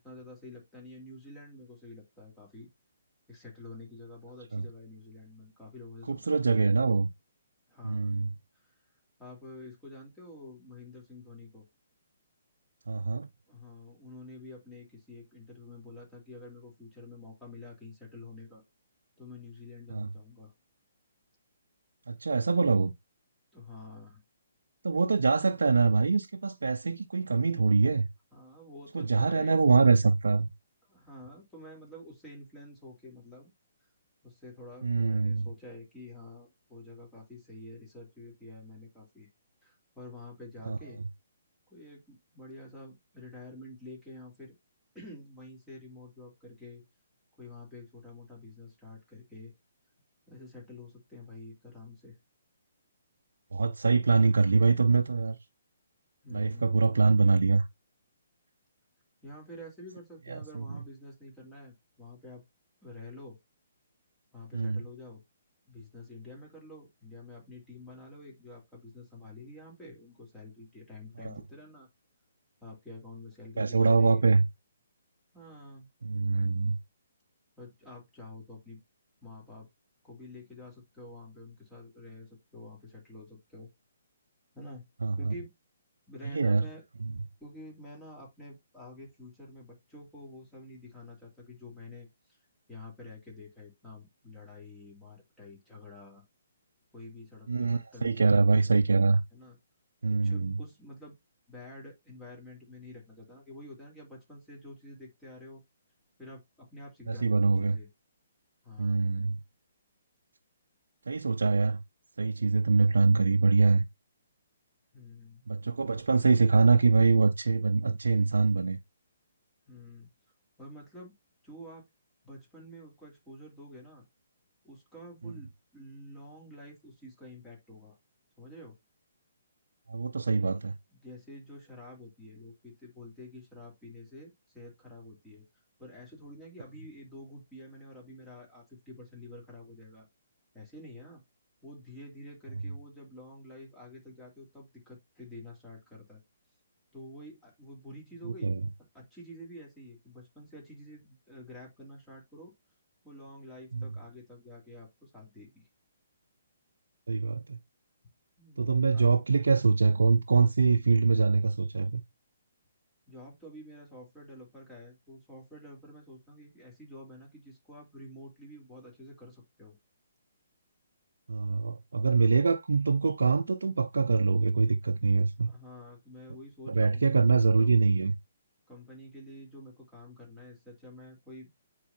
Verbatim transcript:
उतना ज़्यादा सही लगता नहीं है। न्यूज़ीलैंड मेरे को सही लगता है काफ़ी, एक सेटल होने की जगह, बहुत अच्छी जगह है न्यूज़ीलैंड में, काफ़ी लोगों से सुना खूबसूरत है जगह है मैंने। ना वो। हाँ। हम्म। आप इसको जानते हो महेंद्र सिंह धोनी को? हाँ हाँ। हाँ, उन्होंने भी अपने किसी एक इंटरव्यू में बोला था कि अगर मेरे को फ्यूचर में मौका मिला कहीं सेटल होने का तो मैं न्यूजीलैंड जाना हाँ। चाहूँगा। अच्छा, ऐसा बोला वो? तो हाँ। तो वो तो जा सकता है ना भाई, उसके पास पैसे की कोई कमी थोड़ी है। हाँ वो उसको तो जहाँ है रहना है ही। वो वहां रह सकता है। हाँ तो मैं मतलब उससे इन्फ्लुएंस होके, मतलब उससे थोड़ा मैंने हम्म। सोचा है कि हाँ वो जगह काफ़ी सही है, रिसर्च भी किया है मैंने काफ़ी। और वहाँ पे हाँ जाके हाँ। कोई एक बढ़िया सा रिटायरमेंट लेके या फिर वहीं से रिमोट जॉब करके कोई वहाँ पे एक छोटा मोटा बिजनेस स्टार्ट करके ऐसे सेटल हो सकते हैं भाई एक आराम से। बहुत सही प्लानिंग कर ली भाई तुमने तो यार। लाइफ का हम्म। पूरा प्लान बना लिया। या फिर ऐसे भी कर सही सकते हैं, है, अगर सही वहाँ है। बिजनेस नहीं करना है वहाँ पे आप रह लो, वहाँ पे हम्म। सेटल हो जाओ, बिजनेस इंडिया में कर लो, इंडिया में अपनी टीम बना लो एक जो आपका बिजनेस संभालेगी, यहाँ पे उनको सैलरी टाइम टू टाइम हाँ। देते रहना, आपके अकाउंट में सैलरी पैसे आती उड़ाओ वहां रहेगी। पे। हाँ। हम्म। और आप चाहो तो अपनी माँ बाप को भी लेके जा सकते हो वहाँ पे, उनके साथ रह सकते हो, वहाँ पे सेटल हो सकते हो, है ना? हाँ हाँ। क्योंकि सही है रहना यार। मैं हम्म। क्योंकि मैं ना अपने आगे फ्यूचर में बच्चों को वो सब नहीं दिखाना चाहता कि जो मैंने यहाँ पे रह के देखा है, इतना लड़ाई मार पिटाई झगड़ा, कोई भी सड़क पे हम्म, सही कह बदतमीजी रहा है भाई, करनी, सही कह रहा है। है ना? कुछ हम्म। उस मतलब बैड एनवायरनमेंट में नहीं रखना चाहता ना, कि वही होता है ना कि आप बचपन से जो चीज़ें देखते आ रहे हो फिर आप अपने आप सीख वैसे ही जाते हो वो बनोगे। चीज़ें। हाँ। हम्म। सही सोचा है यार। सही चीजें तुमने प्लान करी, बढ़िया है। हम्म। बच्चों को बचपन से ही सिखाना कि भाई वो अच्छे बन, अच्छे इंसान बने। हम्म। और मतलब जो आप बचपन में उसको एक्सपोजर दोगे ना, उसका वो हम्म। लॉन्ग लाइफ उस चीज़ का इम्पैक्ट होगा, समझ रहे हो? हाँ, वो तो सही बात है। जैसे जो शराब होती है, लोग पीते बोलते हैं कि शराब पीने से सेहत खराब होती है, पर ऐसे थोड़ी ना कि अभी ये दो घूंट पिया मैंने और अभी मेरा फिफ्टी परसेंट लीवर खराब हो जाएगा, ऐसे नहीं है ना। वो धीरे धीरे करके हम्म। वो जब लॉन्ग लाइफ आगे तक जाते हो तब दिक्कतें देना स्टार्ट करता है। तो वही वो बुरी चीज़ हो वो गई। तो है। अच्छी चीज़ें भी ऐसे ही है कि बचपन से अच्छी चीज़ें ग्रैब करना स्टार्ट करो, वो लॉन्ग लाइफ तक हम्म। आगे तक जाके आपको साथ देगी। सही बात है। तो तुमने आप जॉब के लिए क्या सोचा है, कौन कौन सी फील्ड में जाने का सोचा है फिर? जॉब तो अभी मेरा सॉफ्टवेयर डेवलपर का है, तो सॉफ्टवेयर डेवलपर मैं सोचता हूँ कि एक ऐसी जॉब है ना कि जिसको आप रिमोटली भी बहुत अच्छे से कर सकते हो। हाँ, अगर मतलब मिलेगा तुमको काम तो तुम पक्का कर लोगे, कोई दिक्कत नहीं है उसमें। हाँ तो मैं वही सोच रहा बैठ हूँ के कि करना जरूरी मतलब नहीं है। कंपनी के लिए जो मेरे को काम करना है, इससे अच्छा मैं कोई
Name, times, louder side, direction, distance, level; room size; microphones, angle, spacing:
voice 1, 0.0-2.7 3.3-6.3 7.7-8.1 8.6-8.7 9.2-11.7 13.5-18.6 19.2-20.5 23.5-24.2 28.3-29.7 30.9-33.5 34.2-39.3 39.6-41.0 41.7-44.5 44.9-46.8 47.4-49.5 50.3-52.2 56.2-56.8 59.2-62.4 62.8-63.4 64.3-65.2 65.7-71.9 72.6-74.2 75.3-75.9 77.6-78.8 79.2-79.7 80.0-83.7 84.5-84.8 85.2-85.5 86.1-86.8 87.4-92.4 92.7-96.2 96.9-98.9 99.3-99.6 100.1-101.1 101.5-105.6 106.2-107.9 108.6-109.0 114.9-115.4 119.7-120.1 120.6-121.1 121.4-121.8 122.2-124.1 124.6-128.0 128.4-128.8 130.9-135.4 135.8-140.1 140.5-141.2 141.6-146.2 146.9-148.5 148.9-152.5 153.0-155.7 158.4-159.2 163.1-169.8 172.1-172.3 175.5-177.8 178.7-181.5, left 2 dB, 5° left, 3.1 m, -48 dB
voice 2, 6.1-7.1 7.8-8.3 12.9-13.3 19.9-20.1 22.1-22.9 24.8-28.1 28.9-30.5 34.8-35.5 40.6-40.8 53.5-55.4 56.3-57.7 60.3-60.8 64.5-64.8 71.2-71.3 73.6-74.4 76.0-76.8 85.0-85.3 86.3-86.7 87.0-87.1 97.5-99.2 100.0-100.5 107.1-107.8 108.8-109.4 111.1-111.8 112.2-113.8 115.5-118.8 125.2-125.3 129.9-130.8 148.2-148.6 153.7-153.9 157.1-157.6 158.6-162.0 171.3-175.5 176.7-178.1, right 4 dB, 85° right, 0.6 m, -24 dB
9.4 x 4.2 x 2.7 m
hypercardioid pair, 145°, 0 cm